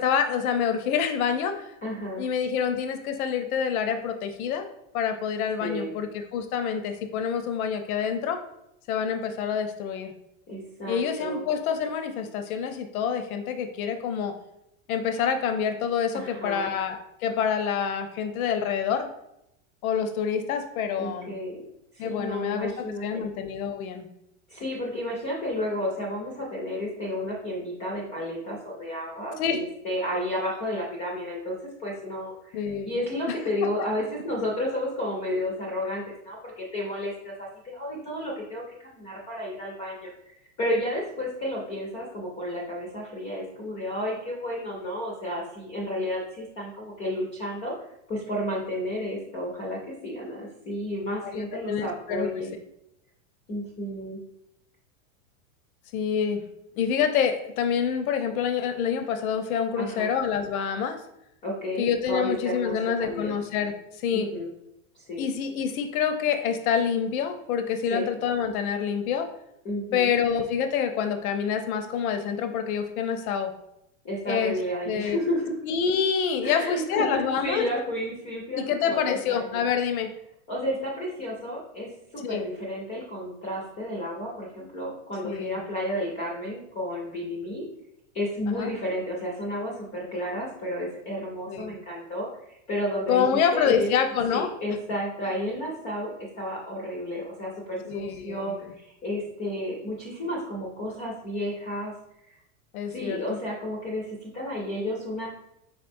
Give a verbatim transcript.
estaba, o sea, me urgí ir al baño uh-huh. y me dijeron, tienes que salirte del área protegida para poder ir al baño, sí. porque justamente si ponemos un baño aquí adentro, se van a empezar a destruir. Exacto. Y ellos se han puesto a hacer manifestaciones y todo de gente que quiere como empezar a cambiar todo eso que para, que para la gente de alrededor o los turistas, pero okay. sí, que bueno, no, me da gusto que se hayan mantenido bien. Sí, porque imagínate luego, o sea, vamos a tener este, una tiendita de paletas o de agua sí. este, ahí abajo de la pirámide, entonces pues no, sí. y es lo que te digo, a veces nosotros somos como medios arrogantes, ¿no? Porque te molestas así, te doy todo lo que tengo que caminar para ir al baño, pero ya después que lo piensas como con la cabeza fría, es como de, ay, qué bueno, ¿no? O sea, sí, en realidad sí están como que luchando, pues por mantener esto, ojalá que sigan así, más sí, gente los apoye. Uh-huh. Sí, y fíjate, también, por ejemplo, el año, el año pasado fui a un crucero Ajá. a las Bahamas, okay. que yo tenía oh, muchísimas ganas de conocer, sí. Uh-huh. sí, y sí, y sí creo que está limpio, porque sí, sí. lo trato de mantener limpio, uh-huh. pero fíjate que cuando caminas más como al centro, porque yo fui a Nassau, está este, sí, ¿ya fuiste a las Bahamas? Sí, ya fui, sí. Fui ¿Y qué te pareció? A ver, dime. O sea, está precioso, es súper sí. diferente el contraste del agua, por ejemplo, cuando sí. fui a Playa del Carmen con Bimini, es Ajá. muy diferente, o sea, son aguas súper claras, pero es hermoso, sí. me encantó. Pero donde como muy afrodisíaco, ¿no? Sí, exacto, ahí en Nassau estaba horrible, o sea, súper sucio, sí. este, muchísimas como cosas viejas, es sí, cierto. O sea, como que necesitan ahí ellos una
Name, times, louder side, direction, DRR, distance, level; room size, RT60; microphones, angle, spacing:
voice 1, 0.0-1.7 2.2-4.7 4.9-8.4 8.9-10.1 10.9-14.3 14.9-19.1 19.8-21.3 22.0-24.1 29.4-29.6 32.5-32.9 33.8-33.9 51.2-51.4 51.6-52.3 55.9-56.4 56.8-61.0 61.8-64.3 65.2-69.3 69.9-73.5 74.3-74.6 74.9-75.2 75.6-77.6 78.6-80.1 82.2-82.4 85.2-85.6 88.5-88.7 91.5-91.7 93.1-94.5 97.9-98.6 102.7-103.4, left 7 dB, 90° left, 7 dB, 0.7 m, -27 dB
voice 2, 1.8-2.3 5.6-5.9 10.5-11.4 16.1-16.7 21.0-21.6 21.9-23.3 24.5-31.5 31.8-40.1 40.6-47.7 48.1-52.5 53.5-54.2 59.8-60.1 61.4-63.4 64.1-64.5 64.9-65.2 67.9-68.1 69.6-70.2 74.0-75.5 76.4-79.7 80.5-87.6 88.1-93.2 93.5-93.9 94.3-101.9 102.2-102.3 102.9-105.3, left 1 dB, 20° left, -3 dB, 0.3 m, -32 dB
5.1 x 3.9 x 2.5 m, 0.82 s
supercardioid pair, 165°, 41 cm